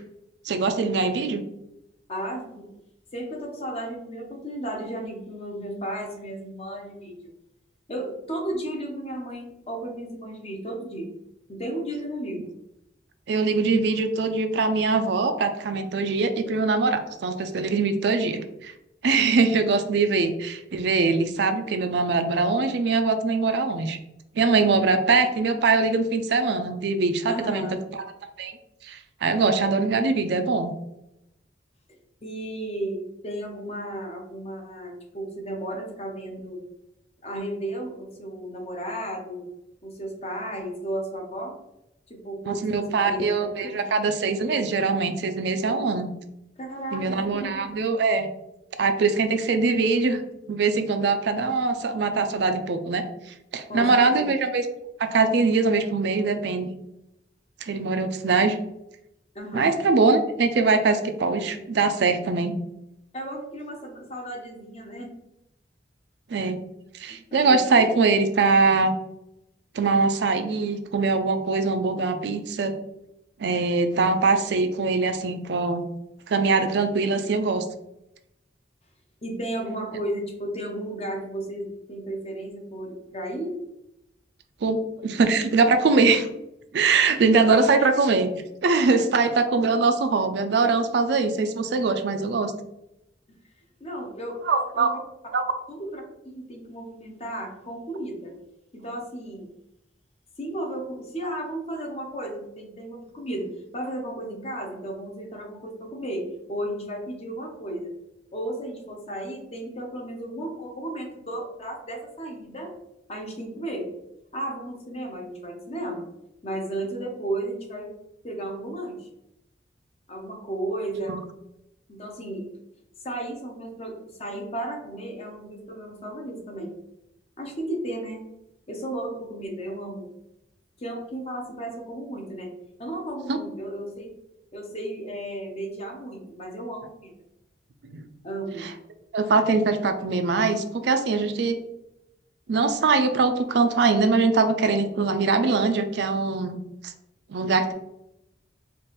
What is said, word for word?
Você gosta de ligar em vídeo? Ah, sim. Sempre que eu tô com saudade, é a primeira oportunidade, eu já ligo para meus meus pais, minhas irmãs de vídeo. Eu, todo dia eu ligo para minha mãe ou para minhas irmãs de vídeo, todo dia. Não tem um dia que eu não ligo. Eu ligo de vídeo todo dia pra minha avó, praticamente todo dia, e pro meu namorado. São as pessoas que eu ligo de vídeo todo dia. Eu gosto de ver, de ver ele, sabe? Porque meu namorado mora longe e minha avó também mora longe. Minha mãe mora perto e meu pai eu ligo no fim de semana, de vídeo, sabe? Eu também muito Ah, ocupada também. Aí eu gosto, eu adoro ligar de vídeo, é bom. e tem alguma, alguma, tipo, você demora a ficar vendo a rever o seu namorado, os seus pais ou a sua avó? Tipo, Nossa, meu vocês pai veem. eu vejo a cada seis meses, geralmente, seis meses é um ano. E meu Caraca, namorado, eu, é. Aí por isso que a gente tem que ser de vídeo, de vez em quando dá pra dar uma, sa- matar a saudade um pouco, né? com Namorado eu vejo certeza. uma vez a cada quinze dias, uma vez por mês, depende. Ele mora em outra cidade. Mas Aham. tá bom, né? A gente vai e faz o que pode. Dá certo também. É bom que cria uma sa- saudadezinha, né? É. Eu gosto de sair com ele pra tomar um açaí, comer alguma coisa, um hambúrguer, uma pizza, é, dar um passeio com ele, assim, pra caminhada tranquila, assim, eu gosto. E tem alguma coisa, tipo, tem algum lugar que vocês têm preferência por pra ir? Pô, lugar pra comer. A gente adora sair pra comer. Sair pra comer é o nosso hobby. Adoramos fazer isso. Não sei se você gosta, mas eu gosto. Não, eu, eu tudo pra mim tem que movimentar com comida. Então, assim, se envolver com, se ah, vamos fazer alguma coisa, tem que ter envolvido comida. Vai fazer alguma coisa em casa? Então vamos inventar alguma coisa para comer. Ou a gente vai pedir alguma coisa. Ou se a gente for sair, tem que ter pelo menos algum, algum momento do- da- dessa saída, a gente tem que comer. Ah, vamos no cinema? A gente vai no cinema. Mas antes ou depois a gente vai pegar algum lanche, alguma coisa. Então, assim, sair, são meus, pro- sair para comer é um dos meus programas favoritos também. Acho que tem que ter, né? Eu sou louca por comida, eu amo. Que amo quem fala assim, parece que eu como muito, né? Eu não como muito, eu, eu sei, eu sei é, mediar muito, mas eu amo comida. Amo. Eu falo que a gente pede pra comer mais, porque assim, a gente não saiu pra outro canto ainda, mas a gente tava querendo ir pra Mirabilândia, que é um um lugar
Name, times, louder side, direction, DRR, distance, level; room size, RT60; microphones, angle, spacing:
voice 1, 0.5-1.4 13.3-18.7 19.0-24.0 24.4-28.0 28.4-28.5 28.8-30.7 42.5-46.1 46.9-48.3 48.8-50.2 50.5-53.0 53.5-54.6 55.0-56.7 57.6-58.6 59.5-62.5 66.3-66.6 66.9-68.9 69.8-72.7 73.4-75.8 76.3-77.6 84.6-86.3 86.7-88.3 88.6-92.5 94.4-94.9 95.3-95.4 120.9-121.2 133.3-133.4 137.8-138.0 138.6-138.7 139.1-141.6 142.5-146.6 146.8-146.9 147.3-147.7, right 4 dB, 65° right, 8 dB, 0.4 m, -22 dB
voice 2, 2.1-2.7 3.1-7.3 7.9-11.1 11.5-12.4 27.3-27.8 32.2-36.6 37.2-39.5 39.8-41.5 42.1-43.3 43.7-43.8 46.6-47.7 53.7-54.3 59.3-59.8 63.1-65.1 67.3-67.8 79.2-83.5 87.2-87.9 93.8-94.4 94.7-95.0 95.7-98.3 98.7-99.5 100.4-106.2 106.5-107.9 108.3-112.7 113.1-113.9 114.3-116.1 116.4-117.9 118.2-119.1 120.1-121.2 121.9-122.5 123.0-126.7 127.4-128.2 128.7-130.1 130.8-132.5 132.8-134.1 134.5-137.1 138.2-138.7, right 1 dB, 35° left, 2 dB, 0.7 m, -34 dB
4.5 x 2.5 x 3.0 m, 0.86 s
head